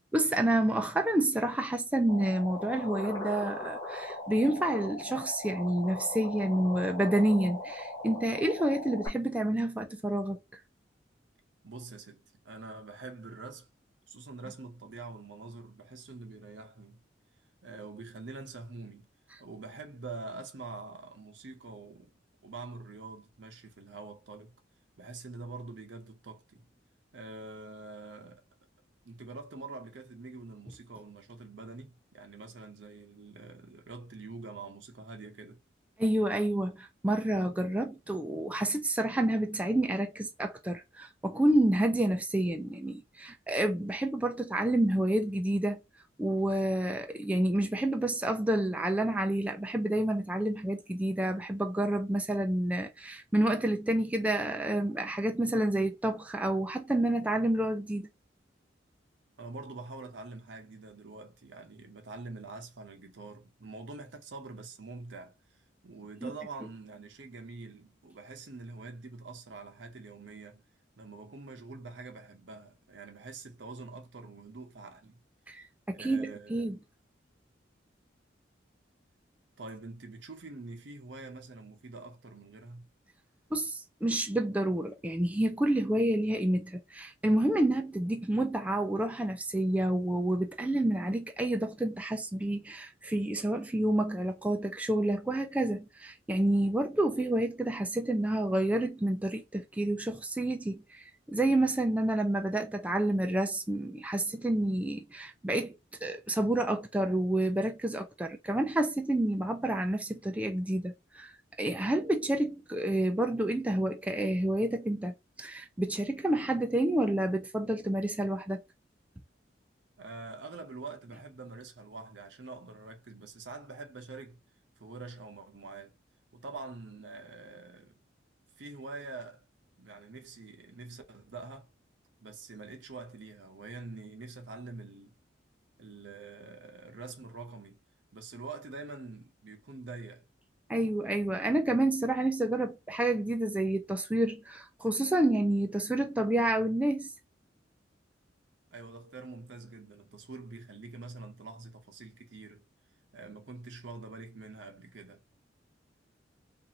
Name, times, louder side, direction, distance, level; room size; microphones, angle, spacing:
voice 1, 0.1-10.4 36.0-45.8 46.2-58.1 66.2-66.3 75.5-76.8 83.5-118.6 140.7-147.1, right 1 dB, 10° right, 0.3 m, -29 dB
sound 1, 2.1-9.1, left 1 dB, 20° left, 0.8 m, -39 dB
voice 2, 11.6-13.7 14.1-17.0 17.6-19.1 19.4-22.1 22.4-24.5 25.0-26.7 27.1-28.4 29.0-35.6 59.4-65.3 65.8-70.6 71.0-75.2 75.5-75.6 75.9-76.6 79.6-82.9 120.0-124.4 124.8-125.9 126.3-127.9 128.6-129.4 129.8-131.7 132.2-135.1 135.8-137.8 138.1-140.2 148.7-152.6 153.1-155.2, right 3 dB, 80° right, 0.7 m, -45 dB
2.6 x 2.5 x 2.8 m
head